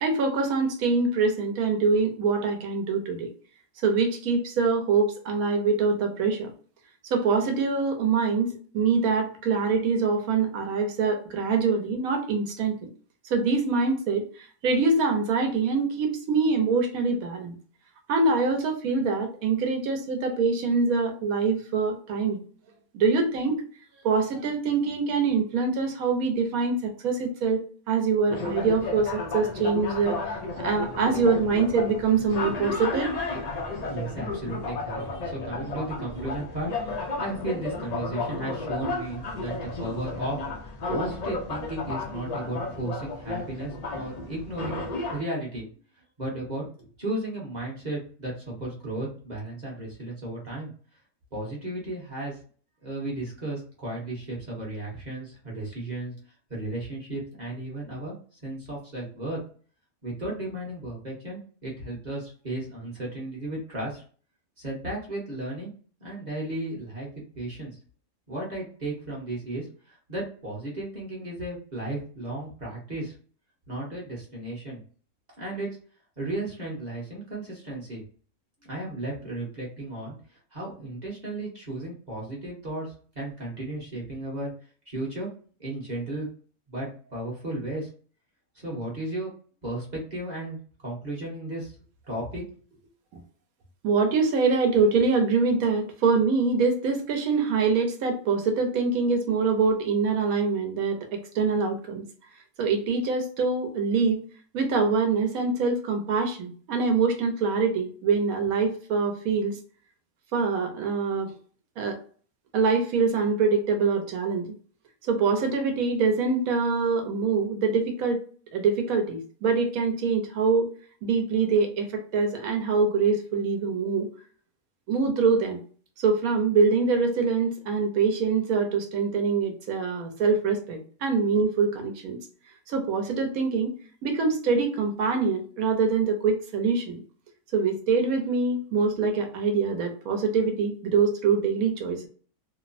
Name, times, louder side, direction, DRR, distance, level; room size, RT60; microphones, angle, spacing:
voice 1, 0.0-3.3 3.8-6.5 7.0-12.8 13.3-17.5 18.1-22.4 22.9-23.6 24.0-30.2 30.6-33.1 93.8-102.0 102.6-104.2 104.5-109.6 110.3-111.3 111.8-112.0 112.5-114.5 115.1-118.2 118.5-120.7 121.0-124.1 124.9-125.6 126.0-132.2 132.7-133.7 134.0-137.0 137.5-142.0, right 4 dB, 75° right, 4 dB, 1.1 m, -24 dB
sound 1, 28.3-45.2, left 3 dB, 75° left, 0.3 m, -33 dB
voice 2, 33.9-40.4 40.9-45.7 46.2-50.7 51.3-52.4 52.8-56.1 56.5-58.1 58.4-59.4 60.0-64.0 64.6-65.7 66.0-67.1 67.3-67.7 68.3-73.1 73.7-74.8 75.4-75.7 76.2-78.0 78.7-80.1 80.5-84.5 84.9-85.3 85.6-86.3 86.7-87.9 88.5-89.3 89.6-91.7 92.1-92.4, right 1 dB, 35° right, -4 dB, 0.9 m, -34 dB
2.9 x 2.0 x 2.5 m, 0.43 s
omnidirectional pair, 1.5 m